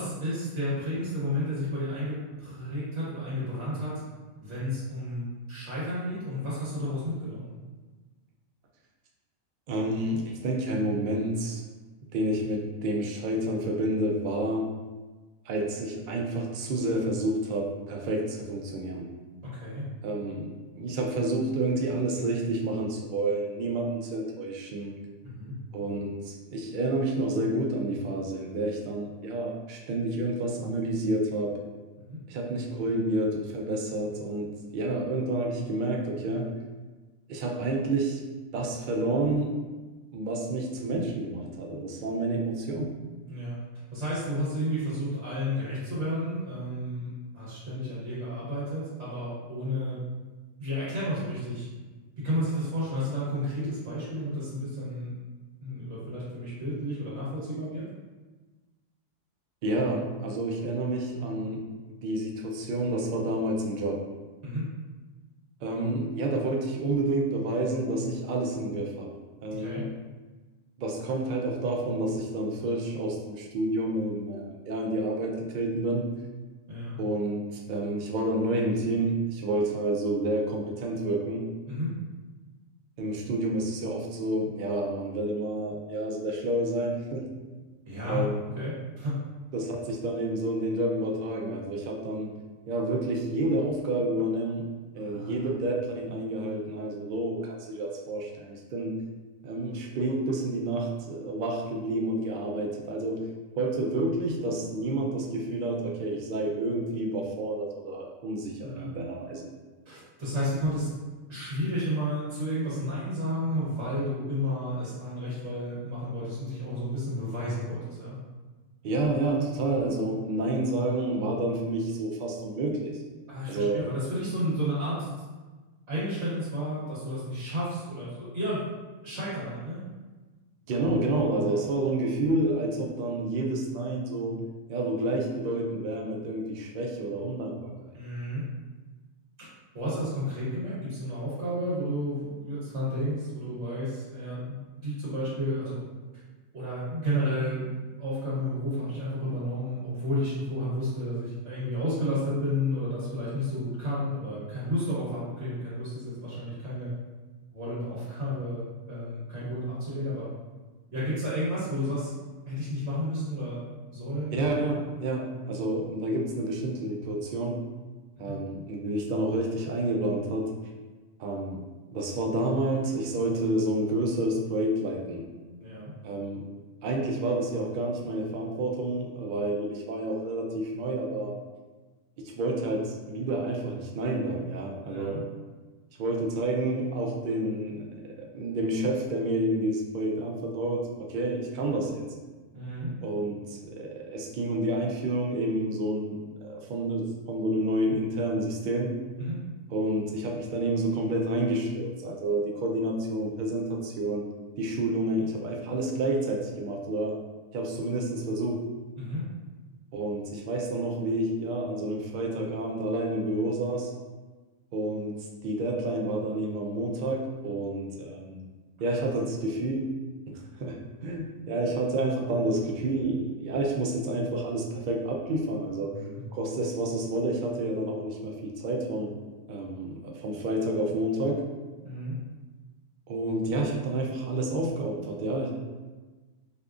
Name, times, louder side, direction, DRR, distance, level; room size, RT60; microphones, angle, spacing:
voice 1, 0.0-4.0 4.4-7.5 19.4-19.8 25.2-25.5 32.1-32.2 43.3-43.6 43.9-50.0 50.6-51.7 52.2-55.1 55.6-57.8 64.4-64.7 69.5-69.8 76.7-77.0 81.7-81.9 87.9-88.2 88.6-89.2 95.0-95.5 108.6-108.9 109.9-110.9 111.3-118.2 123.3-125.1 125.9-128.6 129.0-129.8 131.4-131.5 137.9-138.5 139.4-139.5 139.7-145.9 146.5-156.9 157.5-158.6 158.9-160.3 160.9-162.1 162.5-163.6 163.9-164.7 168.2-168.3 175.6-175.9 184.8-185.2 192.5-193.0 199.2-199.4 209.0-209.3 225.9-226.2 231.8-232.2, equal, 60° right, -8 dB, 1.1 m, -32 dB
voice 2, 9.7-11.6 12.1-14.7 15.5-19.1 20.0-24.9 25.7-31.5 32.3-36.5 37.3-38.2 38.5-39.6 40.1-43.0 59.6-61.7 62.0-64.0 65.6-69.1 69.4-69.9 70.8-76.1 77.0-81.5 83.0-87.2 88.1-88.4 89.5-92.3 92.7-99.0 99.4-103.3 103.6-109.5 118.8-123.0 123.5-123.8 130.7-134.4 134.7-137.9 164.3-167.6 168.2-170.6 171.2-171.6 171.9-175.3 176.0-176.4 176.8-181.4 182.2-185.2 186.0-192.1 193.0-199.0 199.7-204.2 204.6-207.2 207.5-208.7 209.9-213.9 214.7-218.4 218.8-219.9 220.3-225.9 226.3-229.1 229.5-231.4 233.1-235.5, right 1 dB, 85° right, 0 dB, 0.4 m, -29 dB
3.5 x 2.7 x 2.4 m, 1.3 s
omnidirectional pair, 1.4 m